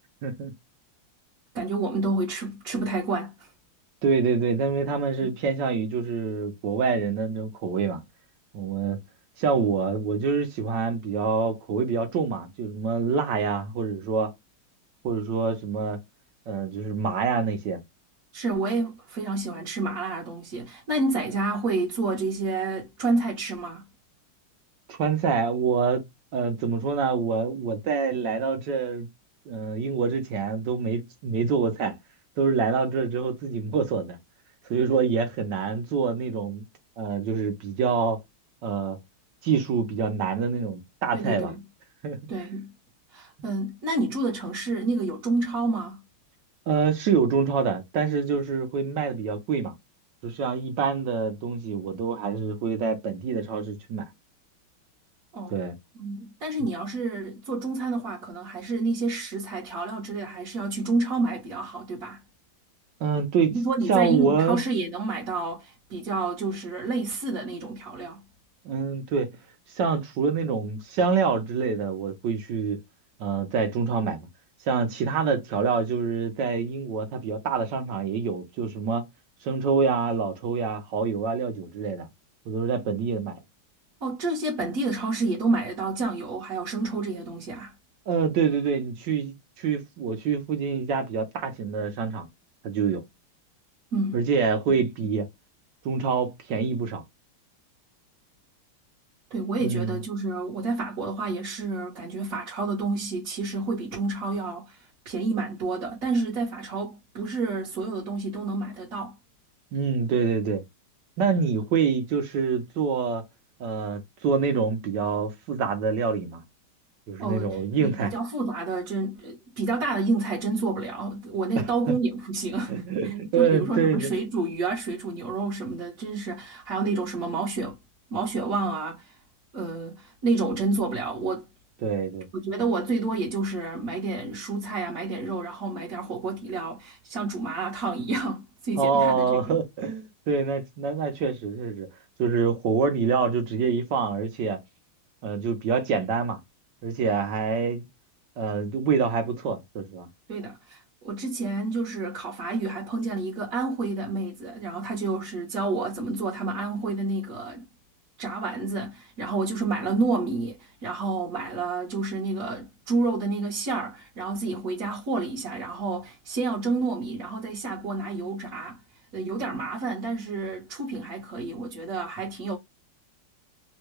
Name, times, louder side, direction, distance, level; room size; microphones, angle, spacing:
voice 1, 0.2-0.5 4.0-8.0 8.5-9.0 9.4-14.3 15.0-16.0 16.5-17.8 24.9-26.0 26.3-29.1 29.5-32.0 32.4-34.2 34.7-36.6 37.0-38.2 38.6-39.0 39.4-41.5 42.0-42.5 46.7-49.7 50.2-54.1 55.5-55.7 63.0-63.6 63.9-64.6 68.6-69.3 69.7-72.8 73.2-74.3 74.6-79.1 79.4-82.1 82.5-83.4 88.1-92.3 92.6-93.0 94.1-95.3 95.8-97.0 99.6-100.0 109.7-110.6 111.2-113.2 113.6-116.4 117.1-118.1 121.6-121.9 122.7-124.1 131.8-132.3 138.8-141.9 142.2-144.6 145.2-146.4 146.8-147.9 148.4-150.1, right 5 dB, 70° right, 1.2 m, -26 dB
voice 2, 1.5-3.5 5.2-5.3 18.3-23.8 41.1-41.6 42.3-42.7 43.1-46.0 55.3-55.5 56.0-62.2 63.5-68.2 84.0-87.7 93.9-94.2 99.3-104.8 105.0-109.1 117.2-127.8 128.1-129.1 129.5-131.5 132.4-139.6 150.3-150.8 151.0-157.7 158.2-168.8 169.1-172.6, right 3 dB, 50° right, 1.3 m, -29 dB
3.5 x 2.2 x 3.0 m
omnidirectional pair, 2.3 m